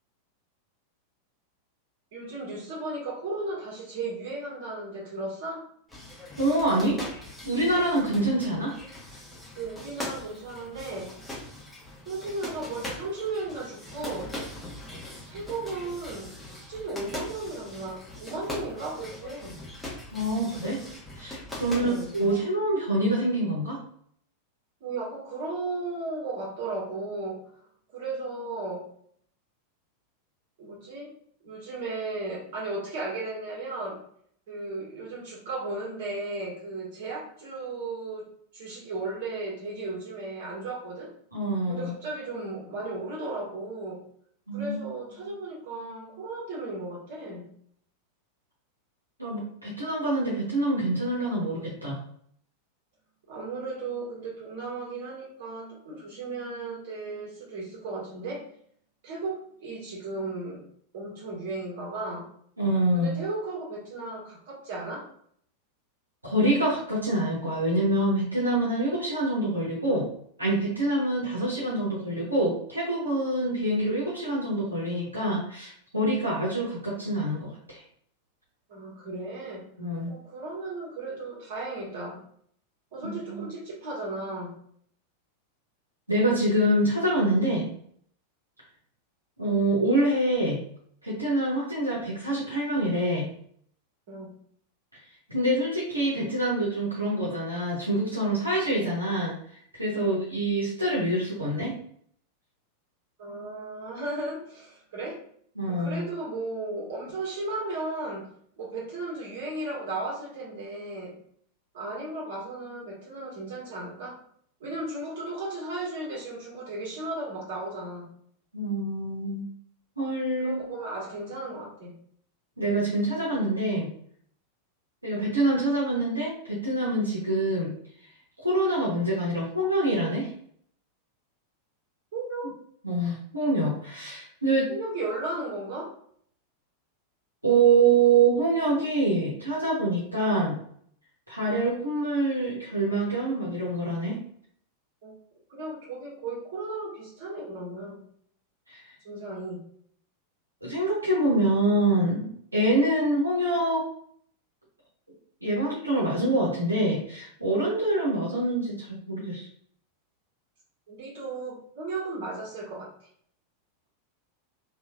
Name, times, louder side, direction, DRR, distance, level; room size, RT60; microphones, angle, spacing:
voice 1, 2.1-5.6 9.6-11.1 12.1-14.3 15.3-19.6 21.6-22.1 24.8-27.4 27.9-28.9 30.6-31.1 31.4-34.0 34.5-38.3 38.5-41.1 41.7-44.0 44.5-47.5 53.3-58.5 59.0-60.6 60.9-62.3 62.9-65.1 78.7-79.7 80.1-82.2 82.9-84.6 94.1-94.3 99.9-100.2 103.2-105.2 105.7-108.3 108.6-111.2 111.7-114.2 114.6-118.1 120.4-122.0 132.1-132.5 134.7-135.9 145.0-145.1 145.5-148.0 149.0-149.7 160.9-163.1, right 2 dB, 50° right, -4 dB, 1.4 m, -35 dB
sound 1, 5.9-22.4, left 1 dB, 5° left, 1.0 m, -41 dB
voice 2, 6.4-7.0 7.4-8.7 20.1-20.8 21.2-23.8 41.3-41.9 44.5-44.8 49.2-52.0 62.6-63.1 66.2-70.1 70.4-77.8 79.8-80.1 83.0-83.5 86.1-87.7 89.4-90.6 91.0-93.3 95.3-99.3 99.8-101.7 105.6-106.0 118.5-119.5 120.0-120.6 122.6-123.9 125.0-127.8 128.4-130.3 132.8-134.7 137.4-140.6 141.3-144.2 148.7-148.8 150.6-153.9 155.4-159.4, right 2 dB, 85° right, -7 dB, 1.1 m, -25 dB
3.1 x 2.6 x 2.4 m, 0.62 s
figure-of-eight pair, 90°, 0 cm